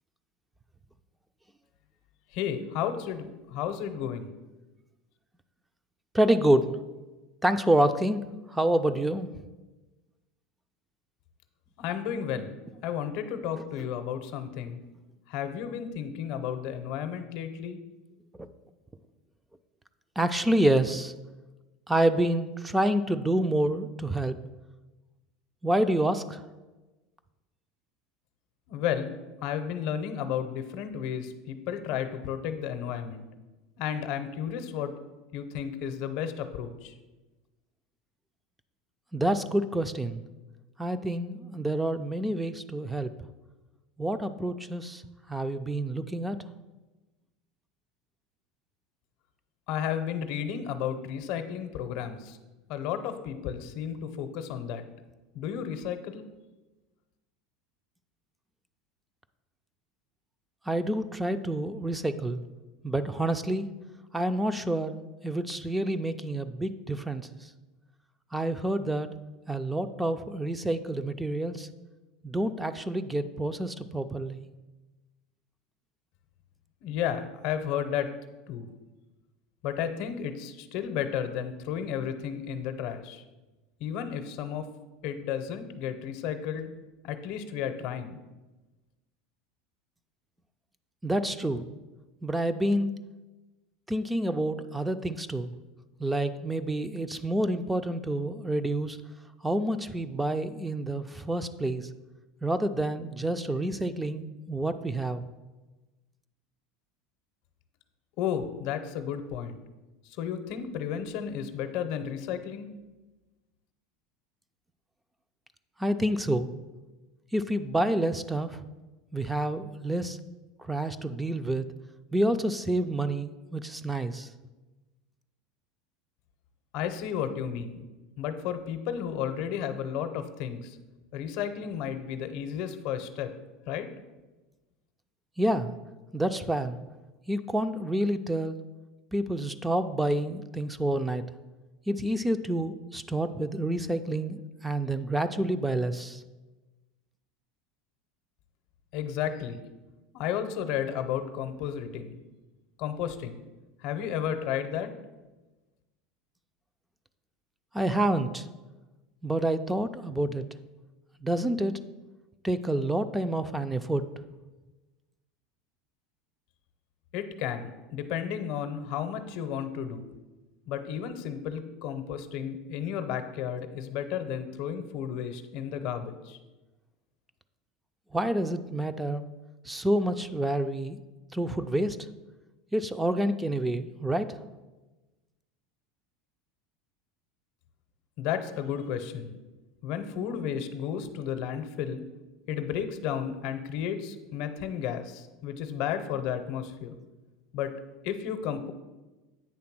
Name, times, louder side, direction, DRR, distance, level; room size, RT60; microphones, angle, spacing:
voice 1, 2.3-4.3 11.8-14.8 15.3-17.8 28.7-33.2 33.8-34.9 35.3-36.9 49.7-52.4 52.7-54.8 55.3-56.2 76.8-78.1 78.5-78.7 79.6-83.2 83.8-84.7 85.0-86.7 87.0-88.2 108.2-109.6 110.2-112.7 126.7-127.9 128.2-130.8 131.1-133.3 133.7-133.9 148.9-149.6 150.1-152.2 152.8-153.4 153.8-154.9 167.1-170.1 170.7-176.4 188.2-189.4 189.8-192.0 192.5-197.0 197.5-197.7 198.0-198.7, left 9 dB, 55° left, 9 dB, 0.6 m, -33 dB
voice 2, 6.1-6.8 7.4-8.2 8.5-9.3 18.4-18.5 20.2-21.1 21.9-24.3 25.6-26.4 39.1-40.2 40.8-43.1 44.0-45.0 45.3-46.4 60.7-62.4 62.8-63.7 64.1-65.0 65.2-67.5 68.3-69.1 69.5-71.7 72.2-74.5 91.0-91.7 92.2-92.9 93.9-95.5 96.0-99.0 99.4-101.9 102.4-105.2 115.8-116.5 117.3-118.6 119.1-120.2 120.6-121.6 122.1-124.3 135.4-135.7 136.1-136.8 137.3-138.6 139.1-141.2 141.9-146.2 157.7-158.5 159.2-160.4 161.2-161.7 162.4-164.1 178.1-179.2 179.7-181.0 181.3-182.0 182.7-184.3, right 1 dB, 10° right, 11 dB, 0.3 m, -28 dB
8.6 x 3.4 x 6.0 m, 1.1 s
supercardioid pair, 135°, 0 cm